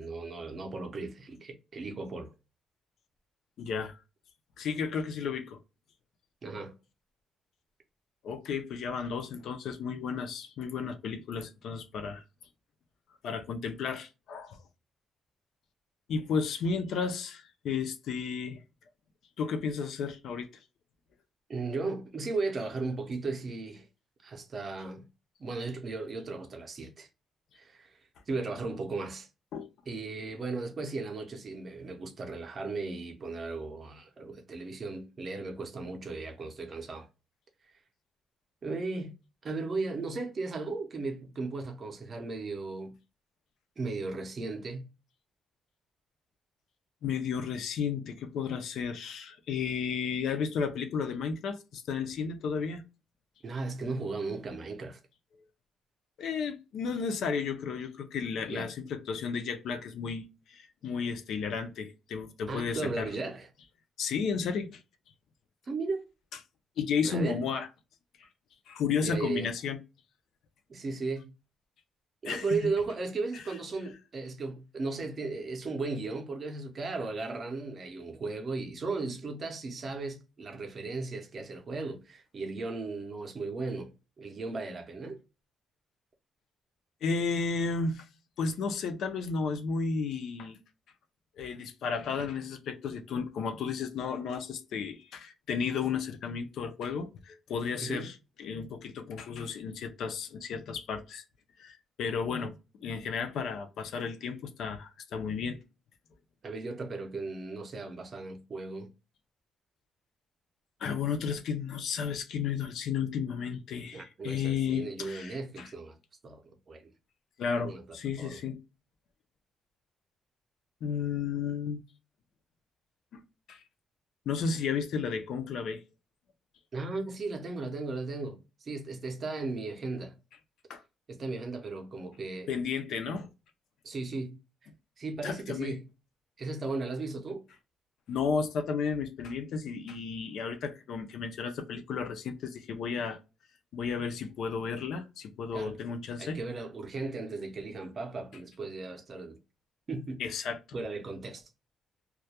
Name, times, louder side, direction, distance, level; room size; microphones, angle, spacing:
voice 1, 0.0-2.3 6.4-6.7 21.5-23.9 24.2-25.0 25.4-27.1 27.5-28.0 28.3-29.3 29.9-37.1 38.6-39.1 39.4-42.9 43.8-44.8 53.4-55.0 58.5-58.7 62.5-63.5 65.7-66.1 67.0-67.4 69.0-69.5 70.7-71.3 72.2-83.9 84.2-85.2 97.8-98.1 106.4-108.9 113.9-116.0 116.2-116.9 117.6-117.8 118.2-118.4 126.7-130.2 131.1-132.5 133.8-134.4 135.0-135.8 136.4-137.4 145.5-145.8 146.2-149.4 149.9-150.2 150.7-151.4, right 3 dB, 30° right, 0.5 m, -36 dB
voice 2, 3.6-3.9 4.6-5.6 8.2-12.2 13.2-14.6 16.1-18.6 19.4-20.5 29.5-29.7 47.0-52.8 56.2-63.1 64.0-64.8 66.8-67.7 68.7-69.8 72.3-72.6 87.0-88.0 88.4-90.6 91.4-101.2 101.6-102.6 102.8-105.6 110.8-115.7 117.4-118.6 120.8-121.8 123.1-123.2 123.5-123.6 124.3-125.8 130.7-130.8 132.5-133.3 135.2-135.8 138.1-143.2 143.7-146.4 150.2-150.6, left 5 dB, 65° left, 0.4 m, -33 dB
2.3 x 2.1 x 2.7 m
cardioid pair, 165°, 0 cm